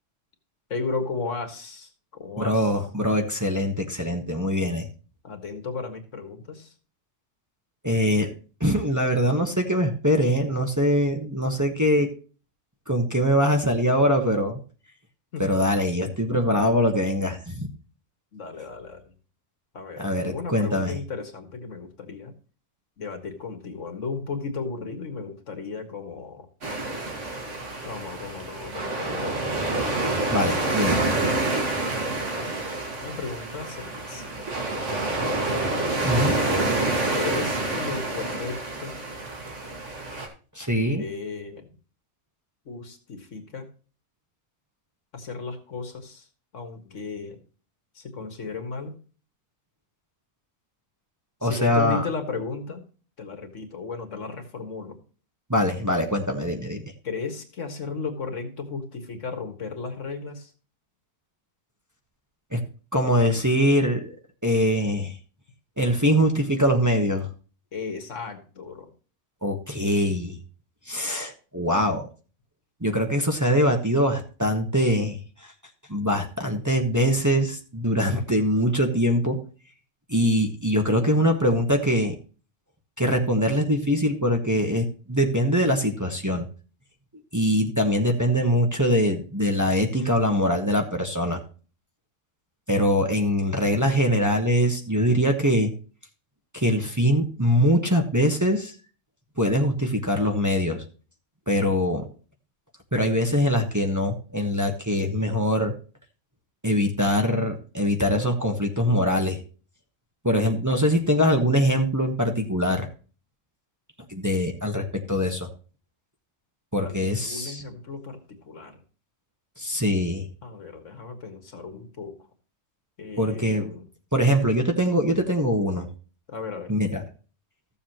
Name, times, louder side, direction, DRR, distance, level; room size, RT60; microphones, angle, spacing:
voice 1, 0.7-2.7 4.0-4.1 5.2-6.7 15.3-15.7 18.3-19.1 19.7-22.3 23.0-26.5 27.8-29.7 32.3-32.7 33.0-34.5 37.1-39.0 40.9-41.7 42.7-43.7 45.1-46.3 46.5-47.4 47.9-48.9 51.4-52.9 53.2-55.0 57.0-60.5 67.7-68.9 116.8-118.8 120.4-122.2 123.0-123.9 126.3-126.7, left 4 dB, 75° left, 6 dB, 2.0 m, -35 dB
voice 2, 2.4-4.9 7.8-8.3 8.6-12.1 12.9-14.6 15.4-17.7 20.0-20.9 30.3-31.0 36.0-36.4 40.5-41.0 51.4-52.0 55.5-56.8 62.5-62.6 62.9-64.1 64.4-65.2 65.8-67.3 69.4-70.4 70.8-72.1 72.8-75.5 75.9-79.4 80.1-82.2 83.0-86.4 87.3-91.4 92.7-95.7 96.5-98.7 99.4-100.8 101.5-102.1 102.9-105.7 106.6-109.4 110.2-112.9 114.1-115.5 116.7-117.6 119.6-120.3 123.2-123.7 124.1-125.9 126.7-127.0, equal, 15° right, 2 dB, 1.1 m, -23 dB
sound 1, 26.6-40.3, right 2 dB, 70° right, 2.3 m, -27 dB
14.5 x 7.1 x 3.0 m, 0.37 s
omnidirectional pair, 1.3 m